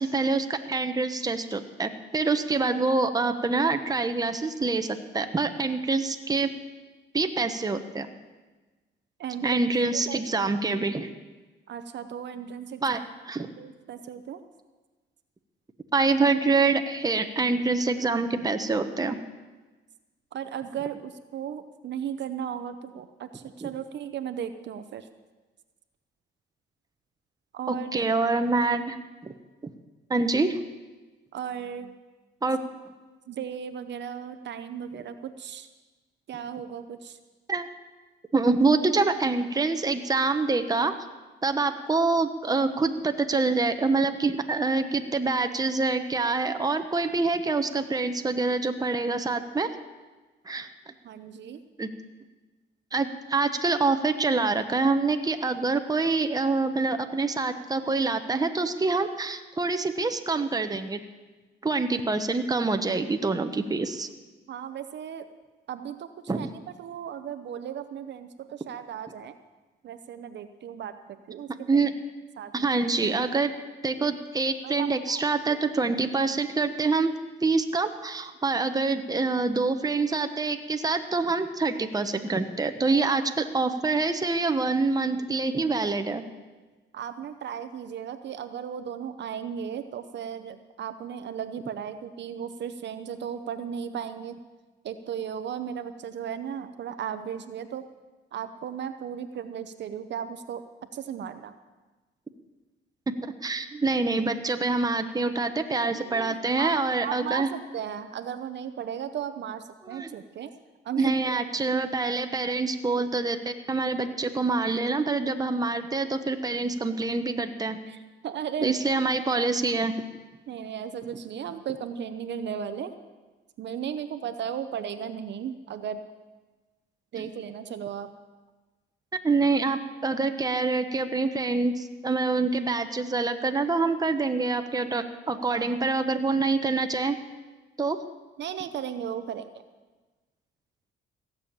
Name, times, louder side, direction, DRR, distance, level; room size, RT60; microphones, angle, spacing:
voice 1, 0.0-6.5 7.1-8.1 9.4-11.1 12.8-13.0 13.3-13.5 15.9-19.2 23.6-23.7 27.7-29.0 29.2-29.3 30.1-30.6 32.4-32.6 37.5-37.7 38.3-40.9 41.4-49.7 50.5-50.7 51.8-51.9 52.9-61.0 61.6-64.1 66.3-66.5 71.7-71.9 72.5-73.5 73.8-77.1 77.4-86.2 103.1-103.2 103.4-107.5 109.9-110.1 111.0-117.8 118.6-119.9 127.2-127.3 129.2-137.2 137.8-138.0, right 3 dB, 20° right, 7 dB, 1.1 m, -26 dB
voice 2, 9.2-9.6 9.9-10.4 11.7-13.0 13.6-14.4 20.3-25.1 27.5-28.1 31.3-31.9 33.3-35.7 36.3-37.2 51.0-51.6 64.5-65.3 65.7-66.1 66.4-66.5 66.8-69.3 69.8-71.9 72.4-72.7 74.6-75.2 75.5-75.6 82.8-83.2 86.9-94.4 94.8-97.9 98.3-100.6 100.9-101.5 105.9-110.5 110.8-111.4 117.9-118.8 120.5-122.9 123.6-126.0 127.1-128.1 135.5-135.8 138.4-139.5, right 8 dB, 65° right, 9 dB, 0.8 m, -36 dB
16.0 x 7.2 x 8.8 m, 1.2 s
cardioid pair, 90°, 20 cm